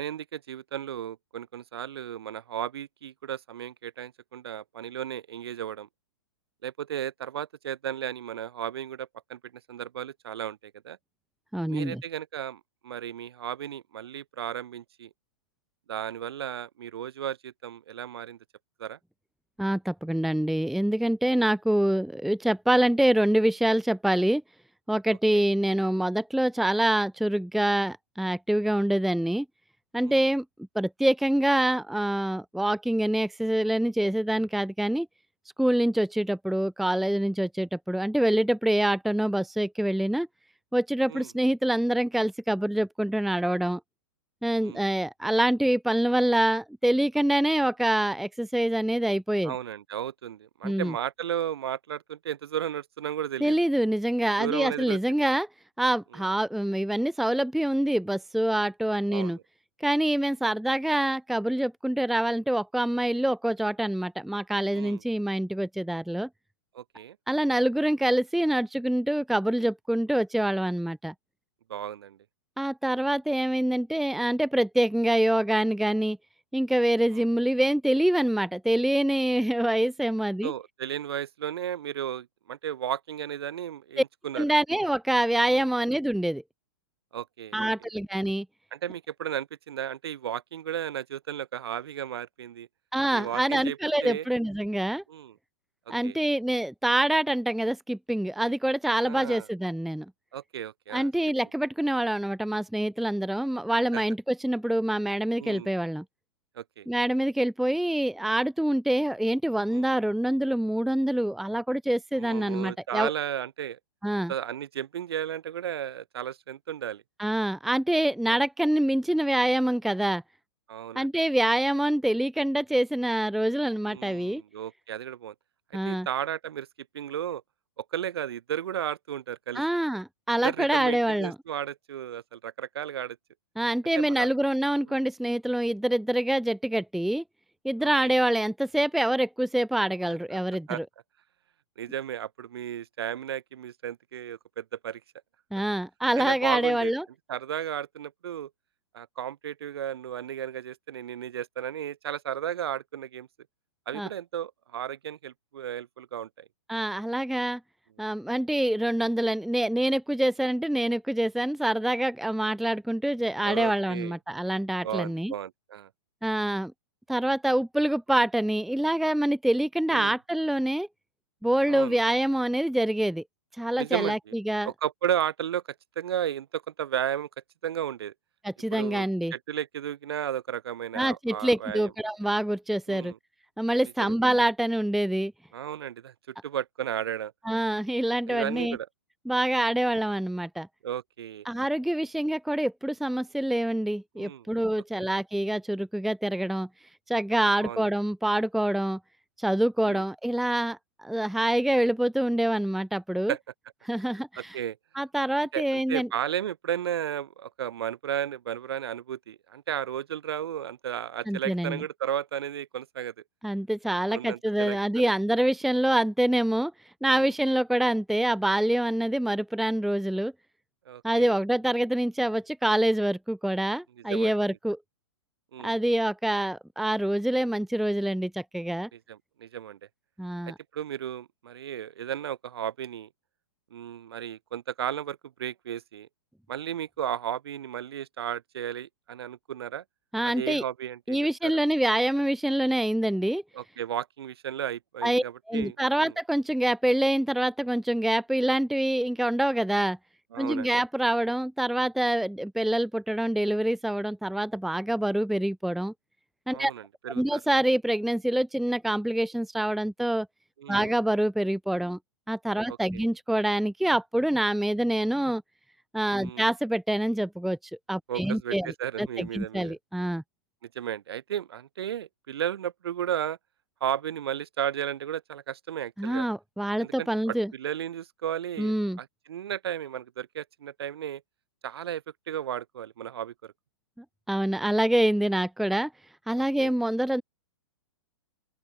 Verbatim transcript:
దైనందిక జీవితంలో కొన్ని కొన్ని సార్లు మన హాబీకి కూడా సమయం కేటాయించకుండా పనిలోనే ఎంగేజ్ అవ్వడం, లేకపోతే తర్వాత చేద్దాంలే అని మన హాబీని కూడా పక్కన పెట్టిన సందర్భాలు చాలా ఉంటాయి కదా! అవునండి. మీరైతే గనుక మరి మీ హాబీని మళ్ళీ ప్రారంభించి, దానివల్ల మీ రోజువారీ జీవితం ఎలా మారిందో చెప్తారా? ఆ! తప్పకుండా అండి. ఎందుకంటే నాకు చెప్పాలంటే రెండు విషయాలు చెప్పాలి. ఒకటి, ఓకే. నేను మొదట్లో చాలా చురుగ్గా, యాక్టివ్‌గా ఉండేదాన్ని. అంటే హ్మ్. ప్రత్యేకంగా ఆహ్, వాకింగ్ అని, ఎక్సర్‌సైజ్‌లని చేసేదాన్ని కాదు కానీ, స్కూల్ నుంచొచ్చేటప్పుడు, కాలేజీ నుంచొచ్చేటప్పుడు అంటే వెళ్ళేటప్పుడు ఏ ఆటోనో, బస్సో ఎక్కి వెళ్ళినా, వచ్చేటప్పుడు హ్మ్. స్నేహితులందరం కలిసి కబుర్లు చెప్పుకుంటూ నడవడం. ఆహ్, హ్మ్. ఆహ్, అలాంటి పనుల వల్ల తెలియకుండానే ఒక ఎక్సర్‌సైజ్ అనేది అయిపోయేది. అవునండి. అవుతుంది. అంటే హ్మ్. మాటలు మాట్లాడుతుంటే ఎంత దూరం నడుస్తున్నామో కూడా తెలీదు. తెలీదు నిజంగా. అది దూరం అనేది అసలు కూడా నిజంగా తెలీదు. ఆహ్, హ్మ్. హా హ్మ్. ఇవన్నీ సౌలభ్యం ఉంది. Bus, auto అన్నీను. అవును. కానీ మేము సరదాగా కబుర్లు చెప్పుకుంటూ రావాలంటే ఒక్కో అమ్మాయి ఇల్లు ఒక్కో చోట అనమాట. మా కాలేజీ హ్మ్. నుంచి మా ఇంటికొచ్చే దారిలో. ఓకే. అలా నలుగురం కలిసి నడుచుకుంటూ కబుర్లు చెప్పుకుంటూ వచ్చేవాళ్ళం అనమాట. బాగుందండి. ఆ తర్వాత ఏమైందంటే, అంటే ప్రత్యేకంగా యోగాని గాని, ఇంకా వేరే హ్మ్. జిమ్‌లు ఇవేం తెలీవనమాట. తెలియని వయసేమో అది. సో, తెలియని వయసులోనే మీరు అంటే వాకింగ్ అనేదాన్ని ఎంచుకున్నారు. తెలియకుండానే ఒక హ్మ్. వ్యాయామం అనేదుండేది. ఓకే. ఆటలు గాని అంటే మీకెప్పుడైనా అనిపిచ్చిందా? అంటే ఈ వాకింగ్ గూడా నా జీవితంలో ఒక హాబీగా మారిపోయింది. ఆ! ఈ అని వాకింగ్ చేయకపోతే అనుకోలేదెప్పుడు నిజంగా. హ్మ్. ఓకే. అంటే నే తాడాట అంటాం గదా! స్కిప్పింగ్. అది కూడా చాలా బా ఆ! చేసేదాన్ని నేను. ఓకే. ఓకే. ఆ! అంటే లెక్క స్కిప్పింగ్. పెట్టుకునేవాళ్ళం అనమాట మా స్నేహితులందరం. మ వాళ్ళు మా ఇంటికొచ్చినప్పుడు మా మేడ హ్మ్. మీదకెళ్ళిపోయేవాళ్ళం. ఓకే. మేడ మీదకెళ్ళిపోయి ఆడుతూ ఉంటే ఏంటి వంద, హ్మ్. రెండు వందలు, మూడు వందలు అలా కూడా అమ్మమ్మో! చేసేదాన్ననమాట. ఎవ్ చాలా అంటే ఆ! అంత అన్ని జంపింగ్ చేయాలంటే గూడా చాలా స్ట్రెంత్ ఉండాలి. ఆ! అంటే ఆ! నడకని మించిన వ్యాయామం కదా! అంటే అవునండి. వ్యాయామం అని తెలియకుండా చేసిన రోజులనమాట అవి. హ్మ్. ఓకే. అది గూడా బావుంది. అయితే ఈ ఆ! తాడాట మీరు స్కిప్పింగ్‌లో ఒక్కళ్ళే కాదు ఇద్దరు గూడా ఆడుతూ ఉంటారు ఆ! కలిసి. అలా ఇద్దరు కూడా రిథమ్ మెయింటైన్ ఆడేవాళ్ళం. చేస్తూ ఆడొచ్చు. అసలు రకరకాలుగా ఆడొచ్చు. ఆ! అంటే అంటే మేము మన నలుగురు ఉన్నామనుకోండి స్నేహితులం ఇద్దరిద్దరుగా జట్టు కట్టి, ఇద్దరం ఓకే. ఆడేవాళ్ళం. ఎంతసేపు ఎవరు ఎక్కువ సేపు ఆడగలరు ఎవరిద్దరు. నిజమే. అప్పుడు మీ స్టామినాకి, మీ స్ట్రెంగ్త్‌కి ఒక పెద్ద పరీక్ష. ఆ! అయినా అలాగా బాగుండేది. ఆడేవాళ్ళం. అంటే సరదాగా ఆడుతున్నప్పుడు ఆహ్, కాంపిటీటివ్‌గా నువ్వు అన్ని గనుక చేస్తే నేను ఇన్ని చేస్తానని చాలా సరదాగా ఆడుకున్న గేమ్స్. అవి ఆ! కూడా ఎంతో ఆరోగ్యానికి హెల్ప్ హెల్ప్‌ఫుల్‌గా ఉంటాయి. ఆ! అలాగా హ్మ్. ఆహ్, అంటే రెండు వందలని నే నేనెక్కువ చేశానంటే నేనెక్కువ చేశాను. సరదాగా ఆహ్, మాట్లాడుకుంటూ జె ఆడేవాళ్ళం ఓకే. అనమాట అలాంటి బాగుంది. ఆటలన్నీ. బాగుంది. ఆ! ఆ! తర్వాత ఉప్పుల గుప్ప ఆటని ఇలాగా మనకి తెలియకుండా హ్మ్. ఆటల్లోనే బోలెడు అవును. వ్యాయామం అనేది జరిగేది. చాలా నిజమండి. చలాకీగా ఒకప్పుడు ఆటల్లో ఖచ్చితంగా ఎంతో కొంత వ్యాయామం ఖచ్చితంగా ఉండేది. ఇప్పుడు ఖచ్చితంగా అండి. చెట్టులెక్కి దూకినా అదొక రకమైన ఆ! ఆహ్, చెట్లెక్కి వ్యాయామం. దూకడం బా గుర్తుచేశారు. హ్మ్. మళ్ళీ నిజమే. స్తంభాలాటని ఉండేది. అవునండి. దాన్ని చుట్టూ పట్టుకొని ఆడడం. ఆ! ఇవన్నీ ఇలాంటివన్నీ గూడా. బాగా ఆడేవాళ్ళమనమాట. ఓకే. ఆరోగ్య విషయంగా కూడా ఎప్పుడు సమస్యలు లేవండి. హ్మ్. ఎప్పుడు ఓకే. చలాకీగా, చురుకుగా తిరగడం, చక్కగా బావుంది. ఆడుకోవడం, పాడుకోవడం, చదువుకోవడం హ్మ్. ఇలా ఆహ్, హాయిగా వెళ్ళిపోతూ ఉండేవన్నమాట అప్పుడు. ఓకే. ఆ తర్వాత అంటే, అంటే ఏమైందం బాల్యం ఎప్పుడైనా ఒక మనుపురాని మనుపురాని అనుభూతి. అంటే ఆ రోజులు రావు. అంత ఆ చలాకితనం అంతేనండి. గూడా తర్వాత అనేది కొనసాగదు. అంతే చాలా ఇప్పుడున్నంత ఖచ్చితం. అది చలాకితనం. అందరి విషయంలో అంతేనేమో! నా హ్మ్. విషయంలో కూడా అంతే. ఆ బాల్యం అన్నది మరుపురాని రోజులు. ఓకే. అది ఒకటో తరగతి నుంచి అవ్వచ్చు, కాలేజీ వరకు కూడా అయ్యే నిజమండి. వరకు. నిజం. హ్మ్. అది ఒక ఆ రోజులే మంచి రోజులండి చక్కగా. నిజం. నిజమండి. ఆ! అయితే ఇప్పుడు మీరు మరి ఏదన్నా ఒక హాబీని హ్మ్. మరి కొంతకాలం వరకు బ్రేక్ వేసి, మళ్ళీ మీకు ఆ హాబీని మళ్ళీ స్టార్ట్ చేయాలి అని అనుకున్నారా? ఆ! అది ఏ అంటే హాబీ అంటే ఏం ఈ చెప్తారు? విషయంలోనే వ్యాయామం విషయంలోనే అయిందండి. ఓకే. వాకింగ్ విషయంలో అయిపోయింది అయి కాబట్టి అయింది. తర్వాత హ్మ్. కొంచెం గ్యాప్ పెళ్ళయిన తర్వాత కొంచెం గ్యాప్ ఇలాంటివి ఇంకా ఉండవు గదా! కొంచెం అవునండి. గ్యాప్ రావడం, తర్వాత డ్ పిల్లలు పుట్టడం, డెలివరీస్ అవ్వడం, తర్వాత బాగా బరువు పెరిగిపోవడం. అంటే అవునండి. పెరుగుతారు. రెండోసారి ప్రెగ్నెన్సీలో చిన్న కాంప్లికేషన్స్ రావడంతో హ్మ్. బాగా బరువు పెరిగిపోవడం. ఆ తర్వాత ఓకే. తగ్గించుకోవడానికి అప్పుడు నా మీద నేను ఆహ్, హ్మ్. ధ్యాస పెట్టానని చెప్పుకోవచ్చు. అప్పుడేం ఫోకస్ చేయాలి? పెట్టేసారు ఎలా మీ మీద మీరు. తగ్గించాలి? ఆ! నిజమే అండి. అయితే అంటే పిల్లలున్నప్పుడు గూడా హాబీని మళ్ళీ స్టార్ట్ చేయాలంటే గూడా చాలా కష్టమే ఆ! యాక్చువల్‌గా. వాళ్ళతో ఎందుకంటే పనులు అటు చే పిల్లల్ని చూసుకోవాలి. హ్మ్. ఆ చిన్న టైమే మనకు దొరికే ఆ చిన్న టైంని చాలా ఎఫెక్టివ్‌గా వాడుకోవాలి మన హాబీ కొరకు. అవును. అలాగే అయింది నాకు కూడా. అలాగే ఓకే. ముందర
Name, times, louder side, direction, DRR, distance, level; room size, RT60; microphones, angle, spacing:
voice 1, 0.0-5.9 6.6-10.6 10.8-11.0 11.7-15.1 15.9-18.4 18.8-19.0 25.1-25.4 30.0-30.2 41.1-41.3 44.6-44.8 49.4-53.5 54.4-55.0 59.1-59.4 64.7-65.0 66.7-67.2 71.7-72.2 77.1-77.3 80.4-84.5 85.5-85.6 87.1-87.7 88.7-92.7 93.1-94.3 95.1-95.3 96.0-96.2 98.4-98.5 99.0-99.5 100.3-101.1 103.9-104.0 105.4-105.7 106.5-106.9 109.7-109.9 112.1-113.8 114.3-117.0 118.3-118.4 120.7-121.1 123.9-125.3 125.8-126.7 126.9-127.4 127.8-129.6 130.4-133.2 134.0-134.3 134.9-135.0 137.8-138.1 140.7-140.8 141.8-145.0 146.1-146.9 147.3-148.5 148.9-153.3 153.9-156.5 163.4-164.2 164.8-165.9 169.9-170.1 171.7-172.0 173.8-174.3 174.6-175.6 176.0-177.3 177.6-178.1 178.7-179.0 179.3-181.9 182.9-183.2 184.0-184.1 185.5-187.3 188.3-188.9 190.8-191.4 194.2-194.5 197.6-197.8 199.8-200.0 203.3-203.4 204.4-204.8 205.5-213.1 214.1-215.1 217.1-217.3 220.9-221.4 224.0-224.3 225.5-225.8 228.9-229.8 230.4-233.1 233.7-236.1 236.5-239.8 240.2-241.6 243.5-246.1 250.3-250.7 256.5-257.4 260.6-260.9 262.7-263.0 266.2-266.5 268.1-269.7 270.7-273.4 273.8-276.3 276.8-281.2 281.6-283.5 286.4-286.7, right 10 dB, 65° right, 6.1 m, -34 dB
voice 2, 11.5-12.0 19.6-24.4 24.9-29.5 29.9-30.4 30.7-35.1 35.6-40.3 40.7-43.8 44.4-49.5 50.6-50.9 53.4-55.5 55.8-59.4 59.8-66.3 67.3-71.1 72.6-76.2 76.5-80.5 84.3-86.4 87.5-88.5 92.9-95.0 95.9-100.1 100.9-106.0 106.9-113.1 114.0-114.3 117.2-120.2 121.0-124.4 125.7-126.1 129.5-131.3 133.6-137.2 137.6-140.9 145.5-147.0 153.9-154.1 156.7-157.6 158.0-165.3 166.2-166.7 167.1-170.9 171.4-173.2 173.6-174.2 174.4-174.7 178.4-179.3 180.9-183.1 183.6-185.3 187.4-188.8 189.3-190.7 191.5-196.7 197.1-199.0 199.4-203.3 203.8-204.6 205.0-206.1 211.3-211.8 213.4-216.7 217.0-220.3 221.0-224.8 225.6-228.9 230.2-230.5 240.1-240.6 241.1-243.4 245.0-250.0 250.4-255.9 256.5-256.7 257.2-260.3 260.7-262.0 262.3-265.4 265.9-267.6 267.9-270.2 276.0-277.5 278.6-279.0 284.3-285.9 286.3-287.2, right 1 dB, ahead, 0.7 m, -26 dB
open air
figure-of-eight pair, 115°, 14 cm